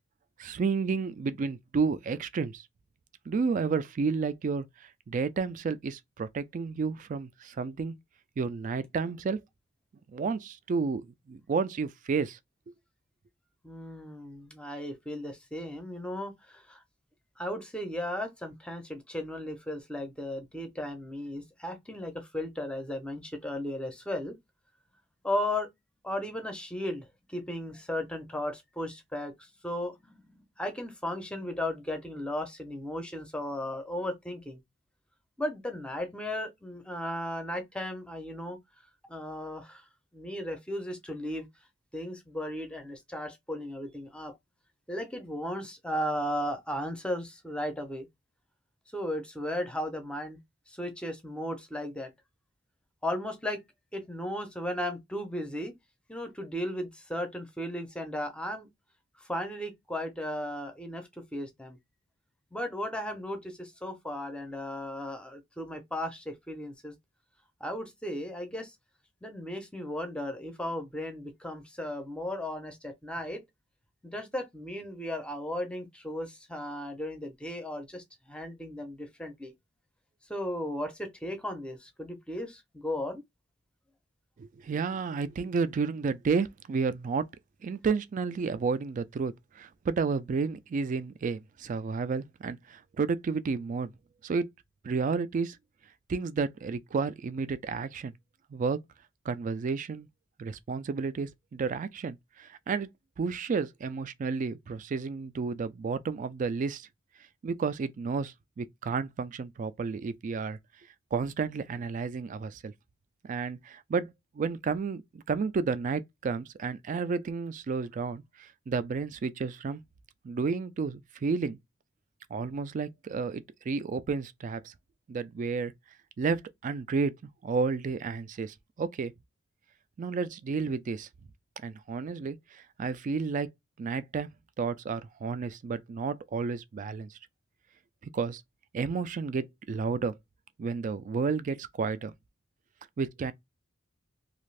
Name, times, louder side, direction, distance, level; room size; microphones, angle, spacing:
voice 1, 0.4-2.7 3.3-4.6 5.1-7.9 8.4-9.4 10.1-12.4 12.7-12.8 84.4-87.3 87.6-93.9 94.2-94.5 94.8-95.6 96.1-98.1 98.5-98.8 99.3-100.1 100.4-102.9 103.2-106.9 107.4-110.6 111.1-112.7 113.2-119.8 120.2-121.6 122.3-124.7 125.1-125.7 126.2-127.1 127.4-129.1 130.0-131.1 131.6-133.5 133.8-134.3 134.6-137.2 138.1-138.4 138.7-140.1 140.6-142.1 143.0-143.3, right 5 dB, 40° right, 0.3 m, -31 dB
voice 2, 13.6-16.8 17.4-24.4 25.2-25.7 26.0-29.3 29.6-30.2 30.6-34.6 35.4-38.6 39.1-39.8 40.1-41.5 41.9-44.4 44.9-48.1 48.9-50.4 50.7-52.1 53.0-53.6 53.9-55.7 56.1-58.7 59.2-61.8 62.5-66.9 67.6-68.7 69.2-73.4 74.0-79.5 80.3-83.2, left 1 dB, 5° left, 0.6 m, -35 dB
2.6 x 2.4 x 3.1 m
head